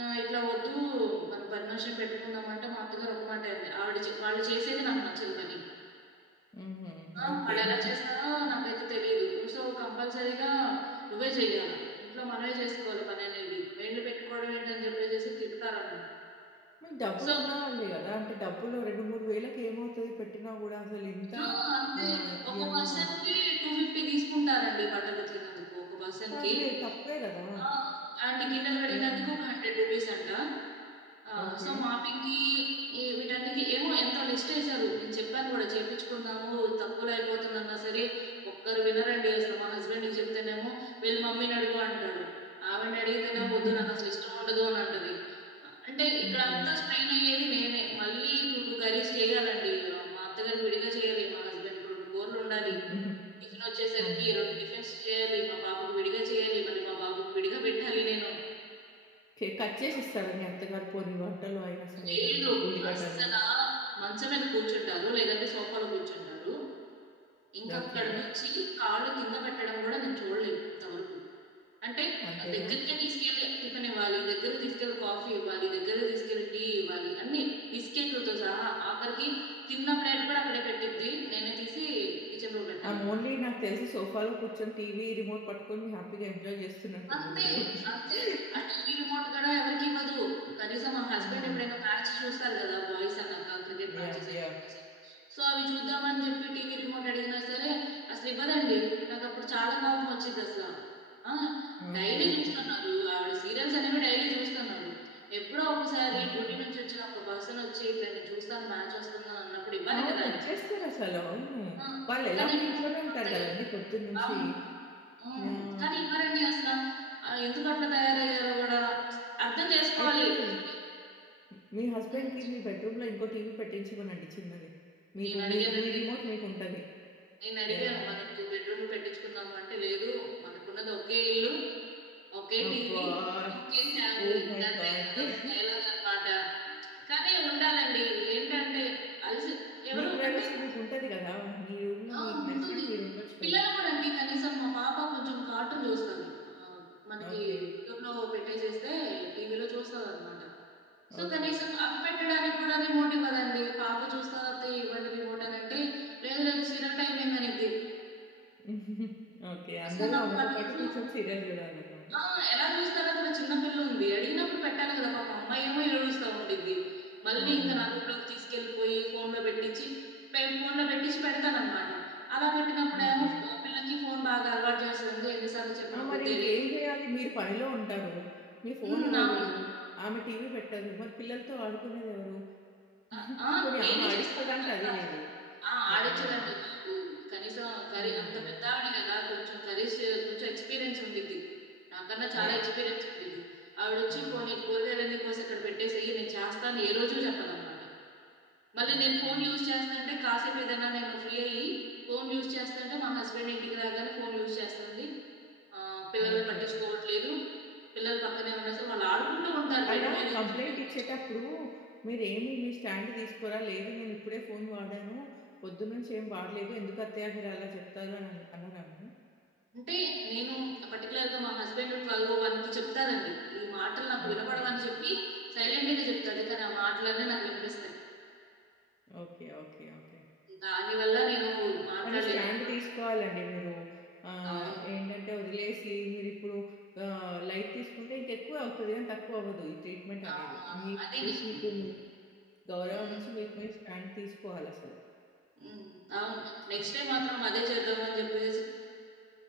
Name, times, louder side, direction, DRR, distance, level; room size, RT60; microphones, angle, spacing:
voice 1, 0.0-5.6 7.1-10.8 11.1-16.0 17.3-17.4 21.3-26.6 27.6-30.5 31.2-38.3 38.6-42.3 42.6-45.4 45.8-52.8 53.6-58.4 62.0-66.6 67.5-71.2 71.8-83.2 87.1-88.2 88.5-94.4 95.0-100.8 101.2-104.9 105.3-110.4 111.8-112.0 112.4-112.6 113.2-113.5 114.1-114.4 115.2-118.9 119.4-120.3 120.7-120.8 122.1-122.3 125.2-126.0 127.4-131.6 132.3-133.1 133.7-136.4 137.1-140.5 142.1-142.9 143.4-150.5 151.1-157.7 159.9-160.5 160.7-160.9 162.1-169.9 170.3-172.0 172.3-176.5 178.8-179.5 183.1-185.0 185.6-191.4 191.9-193.4 193.8-197.8 198.7-201.7 202.1-205.1 205.7-207.4 207.9-210.3 210.7-210.8 219.7-227.9 230.6-232.5 234.4-234.8 240.2-241.6 242.9-243.2 245.6-248.6, right 2 dB, 70° right, -6 dB, 2.6 m, -32 dB
voice 2, 6.5-7.9 8.5-8.6 16.8-21.6 22.0-23.1 26.3-27.7 28.9-29.4 31.4-31.9 43.4-43.9 46.2-46.7 52.7-53.2 53.5-53.6 54.0-54.6 59.4-63.3 67.6-68.3 72.2-72.8 82.8-87.8 88.1-88.6 91.2-91.6 93.7-94.6 101.8-102.6 106.1-106.6 109.9-114.5 115.4-116.0 120.0-120.6 121.5-124.7 125.1-126.9 127.7-128.1 132.6-133.6 134.2-135.6 136.7-136.8 139.9-143.6 147.2-147.7 151.1-151.6 158.6-162.2 167.4-167.9 172.9-173.4 175.9-178.3 178.6-179.7 180.0-182.5 183.1-185.3 185.9-186.5 188.0-188.7 192.4-192.6 194.1-194.4 198.9-199.5 206.2-206.7 209.9-219.1 224.2-224.7 229.1-230.3 232.0-241.9 242.7-245.0 246.8-246.9, left 1 dB, 20° left, 0 dB, 0.7 m, -38 dB
23.5 x 8.0 x 2.7 m, 2.4 s
head